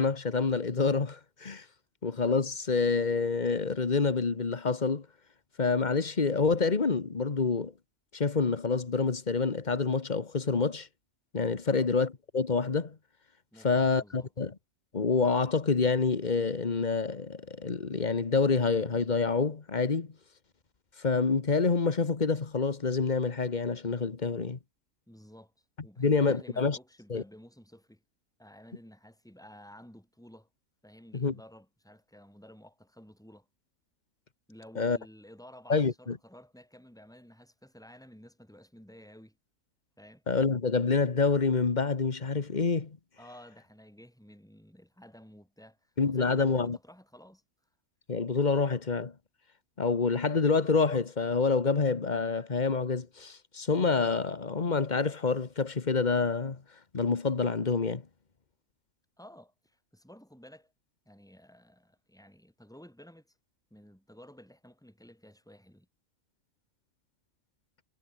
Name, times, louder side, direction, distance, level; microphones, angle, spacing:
voice 1, 0.0-1.6 2.0-5.0 5.6-7.7 8.1-10.9 11.3-12.9 13.6-14.5 14.9-20.1 21.0-24.6 26.0-26.8 27.1-27.2 31.1-31.3 34.8-35.0 35.7-36.2 40.3-43.0 46.0-46.8 48.1-49.1 49.8-56.6 56.9-58.0, left 4 dB, 35° left, 1.5 m, -27 dB
voice 2, 13.5-14.3 25.1-28.0 28.4-30.5 30.8-33.5 34.5-39.4 40.0-40.2 43.2-47.4 59.2-60.7 61.1-63.4 63.7-65.9, equal, ahead, 6.2 m, -53 dB
omnidirectional pair, 1.4 m